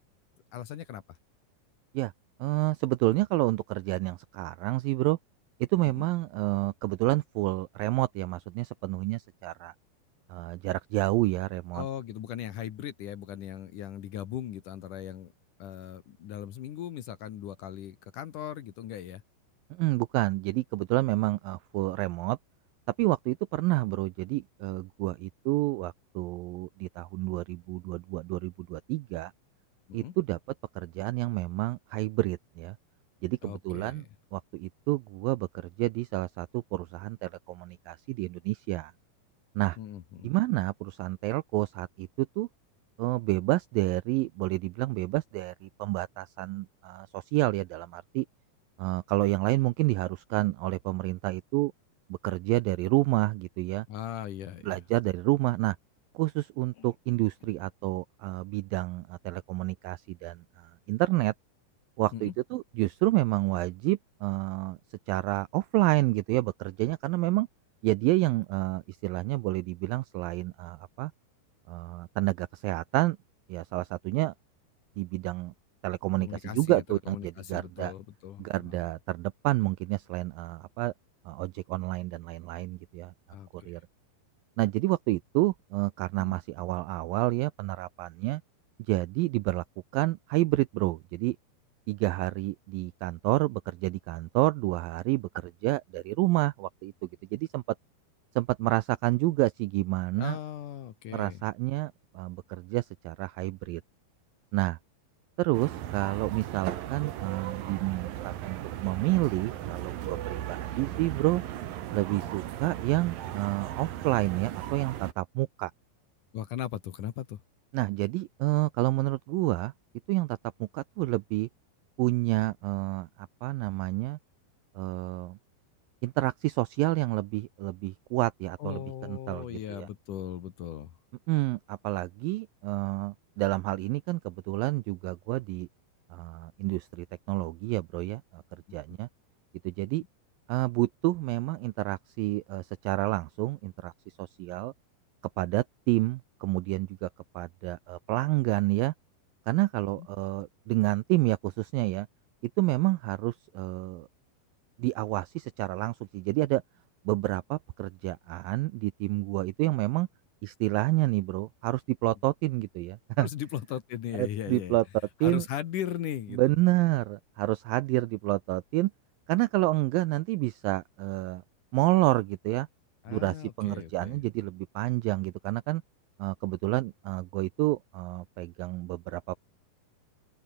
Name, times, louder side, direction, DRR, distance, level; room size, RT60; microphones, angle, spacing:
voice 1, 0.5-1.0 5.9-6.0 11.7-15.3 15.6-19.2 29.9-30.2 33.4-34.1 39.8-40.3 53.9-54.8 56.8-56.9 62.1-62.3 76.2-78.8 83.3-83.8 86.2-86.4 100.2-101.4 116.3-117.4 128.6-130.9 150.0-150.1 163.2-164.8 165.2-166.4 173.0-174.2, left 11 dB, 60° left, 2.5 m, -38 dB
voice 2, 2.4-5.2 5.6-9.7 10.3-11.9 19.7-22.4 23.0-29.3 29.9-30.4 30.8-32.8 33.2-34.1 34.3-38.9 39.6-39.8 40.2-42.5 43.0-48.3 48.8-51.7 52.2-53.9 54.6-55.8 56.2-61.3 62.0-64.8 65.1-67.5 67.8-71.1 71.7-73.2 73.5-74.3 75.0-75.5 75.8-77.9 78.4-80.9 81.3-83.1 83.7-83.8 84.6-88.4 88.9-89.6 89.9-91.4 91.9-96.9 97.3-97.6 98.4-100.4 101.1-103.8 104.5-104.8 105.4-111.4 111.9-115.7 117.7-119.7 120.1-121.5 122.0-124.2 124.8-125.4 126.0-129.9 131.3-135.7 136.1-139.1 139.6-140.0 140.5-143.9 144.2-144.7 145.4-147.1 147.3-148.9 149.5-152.1 152.4-154.1 154.8-156.6 157.1-160.1 160.4-163.3 164.2-164.9 165.2-165.4 166.3-168.9 169.3-171.4 171.7-172.7 173.1-175.8 176.2-179.4, right 19 dB, 85° right, 2.0 m, -29 dB
sound 1, 105.5-115.1, right 12 dB, 65° right, 3.0 m, -37 dB
open air
omnidirectional pair, 4.7 m